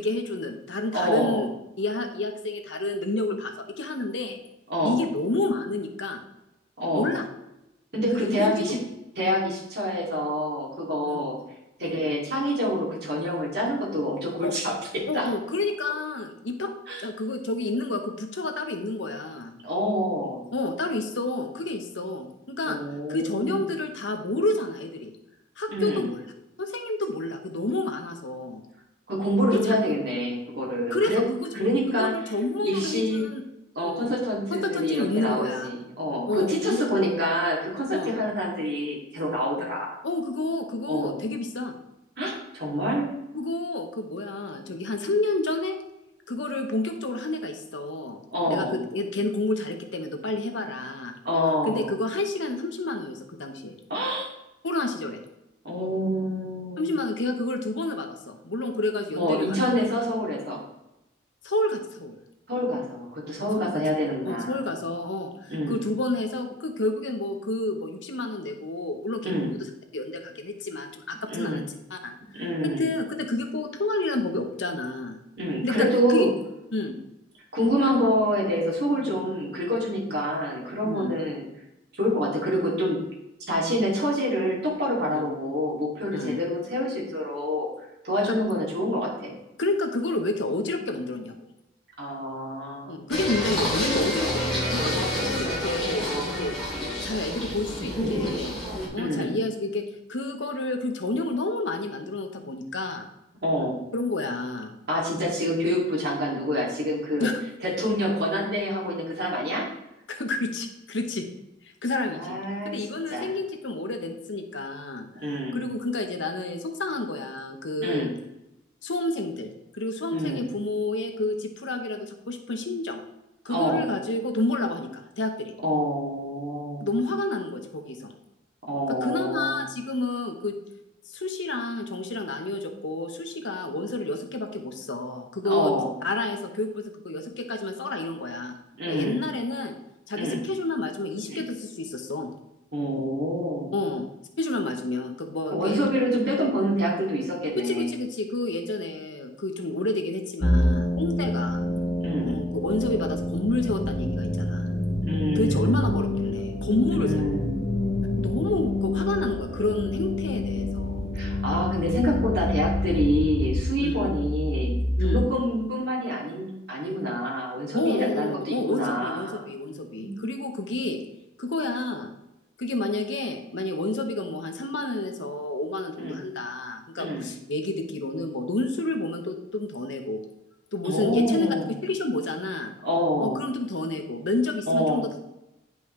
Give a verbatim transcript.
해 주는 다른 다른 어. 이 학 이 학생의 다른 능력을 봐서 이렇게 하는데 이게 어. 너무 많으니까 어. 몰라. 근데 그 대학 이십 대학 이십 처에서 그거 되게 창의적으로 그 전형을 짜는 것도 엄청 골치 아프겠다. 어, 그러니까 입학 그거 저기 있는 거야. 그 부처가 따로 있는 거야. 어. 어, 따로 있어. 그게 있어. 그러니까 오. 그 전형들을 다 모르잖아, 애들이. 학교도 음. 몰라. 선생님도 몰라. 그 너무 많아서. 그 공부를 해야 되겠네, 그거를. 그래서 그래, 그거 그러니까 입시 어, 컨설턴트들이 이렇게 나오지. 어, 그 어, 티처스 보니까 그 컨설팅 어. 하는 사람들이 계속 나오더라. 어, 그거 그거 어. 되게 비싸. 정말? 그거 그 뭐야 저기 한 삼 년 전에 그거를 본격적으로 한 애가 있어. 어. 내가 그 걔는 공부를 잘했기 때문에 너 빨리 해봐라. 어. 근데 그거 한 시간에 삼십만 원이었어 그 당시에. 코로나 시절에. 어. 삼십만 원. 걔가 그걸 두 번을 받았어. 물론 그래가지고 연대를. 어, 인천에서 서울에서. 서울 갔지 서울. 서울 가서. 그것도 서울 가서 해야 되는구나. 어, 서울 가서 어, 음. 그 두 번 해서 그 결국엔 뭐 그 뭐 육십만 원 내고 물론 걔 공부도 음. 연대 가긴 했지만 좀 아깝진 음. 않았지만 음. 하여튼 근데 그게 꼭 통할이라는 법이 없잖아. 음. 근데 그래도 그게, 음. 궁금한 거에 대해서 속을 좀 긁어주니까 그런 음. 거는 좋을 것 같아. 그리고 좀 자신의 처지를 똑바로 바라보고 목표를 음. 제대로 세울 수 있도록 도와주는 거는 좋은 것 같아. 그러니까 그거를 왜 이렇게 어지럽게 만들었냐고. 아, 응. 그게 문제인 거야. 잘 애들이 보여줄 수 있게, 음. 어, 잘 이해할 수 있게 그거를 그 전형을 너무 많이 만들어 놓다 보니까 어. 그런 거야. 아 진짜 지금 교육부 장관 누구야? 지금 그 대통령 권한대행 하고 있는 그 사람 아니야? 그 그렇지, 그렇지. 그 사람이지. 아, 근데 이거는 진짜. 생긴 지 좀 오래됐으니까. 음. 그리고 그러니까 이제 나는 속상한 거야. 그 음. 수험생들. 그리고 수험생의 음. 부모의 그 지푸라기라도 잡고 싶은 심정 그거를 어. 가지고 돈 벌라고 하니까 대학들이 어. 너무 화가 나는 거지 거기서. 어. 그러니까 그나마 지금은 그 수시랑 정시랑 나뉘어졌고 수시가 원서를 여섯 개밖에 못 써. 그거 어. 나라에서 교육부에서 그거 여섯 개까지만 써라 이런 거야. 그러니까 음. 옛날에는 자기 음. 스케줄만 맞으면 이십 개도 쓸 수 있었어. 오. 어, 스케줄만 맞으면 그 뭐 원서비를 좀 떼돈 버는 대학들도 있었겠네. 그치 그치 그치 그 예전에 그 좀 오래되긴 했지만 홍대가 음. 그 원서비 받아서 건물 세웠다는 얘기가 있잖아. 음. 도대체 얼마나 벌었길래 건물을 세워. 음. 너무 그 화가 나는 거야 그런 행태에 대해서. 아 근데 생각보다 대학들이 수입원이 등록금뿐만이 아니 아니구나. 원서비라는 것도 있구나. 원서비 원서비 원서비. 그리고 그게 그거야. 그게 만약에 만약 원서비가 뭐 한 삼만 원에서 오만 원 정도 음. 한다. 그러니까 음. 얘기 듣기로는 뭐 논술을 보면 또 좀 더 내고 또 무슨 예체능 같은 거 필기시험 보잖아. 어. 어 그럼 좀 더 내고 면접 있으면 어. 좀 더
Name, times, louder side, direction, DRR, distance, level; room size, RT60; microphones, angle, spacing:
voice 1, 0.0-1.5 1.8-4.4 4.8-6.2 6.9-7.2 8.1-8.8 11.0-11.3 11.8-12.0 14.4-14.5 15.1-16.7 17.0-19.5 20.5-22.8 23.1-25.1 25.6-26.2 26.6-28.6 29.5-30.0 30.9-33.4 33.8-34.1 34.5-35.7 36.3-37.1 37.9-38.2 39.6-39.7 40.0-41.7 43.3-45.8 46.3-48.2 48.5-51.2 51.6-53.7 54.6-55.2 56.8-59.6 61.4-62.2 63.4-63.8 64.2-69.6 69.9-75.2 75.6-76.3 76.7-77.0 78.9-79.1 80.8-81.1 85.1-85.3 86.1-86.4 88.3-88.4 89.6-91.4 92.9-96.1 96.4-96.6 97.0-98.6 98.9-99.8 100.1-103.1 103.9-104.7 107.2-107.4 110.1-111.2 111.8-112.4 112.6-115.1 115.5-118.1 118.8-123.0 123.4-125.5 126.8-128.1 128.9-130.6 131.1-135.7 136.0-138.5 138.9-139.7 140.1-142.3 143.7-144.1 144.4-145.8 147.6-151.7 152.2-154.7 155.3-157.3 158.2-161.0 163.8-164.1 165.0-165.2 167.7-171.0 171.4-172.1 172.6-180.2 180.7-181.5 181.8-182.7 183.2-185.2, left 2 dB, 85° left, 6 dB, 1.0 m, -29 dB
voice 2, 0.9-1.4 4.7-5.0 6.8-7.1 7.9-8.8 9.2-11.4 11.8-15.3 16.9-17.0 19.6-20.4 22.6-23.5 25.7-26.0 29.1-31.2 31.5-32.1 32.6-33.2 33.8-40.0 40.9-41.2 42.2-43.1 48.3-48.8 51.2-51.9 53.9-54.3 55.6-56.8 59.1-60.6 62.5-64.8 65.5-65.8 69.2-69.5 71.3-71.6 72.3-72.8 75.4-76.3 77.5-81.4 82.0-83.0 83.5-87.7 88.0-89.3 92.0-93.0 98.9-99.3 103.4-103.8 104.9-107.3 107.6-109.7 112.1-112.8 113.1-113.3 115.1-115.6 117.8-118.1 120.1-120.4 123.5-123.8 125.6-126.9 128.7-129.6 135.4-135.9 138.8-139.3 140.1-140.4 141.3-141.4 142.7-143.7 145.5-147.9 152.0-152.4 155.0-156.1 156.9-157.6 161.1-169.4 169.7-170.3 176.0-176.2 177.0-177.2 180.8-181.7 182.8-183.4 184.7-185.0, equal, 60° right, -3 dB, 2.4 m, -27 dB
Singing, 93.1-98.9, equal, ahead, 2.7 m, -28 dB
sound 1, 150.4-165.2, left 1 dB, 35° left, 0.8 m, -27 dB
9.7 x 5.4 x 3.1 m, 0.89 s
head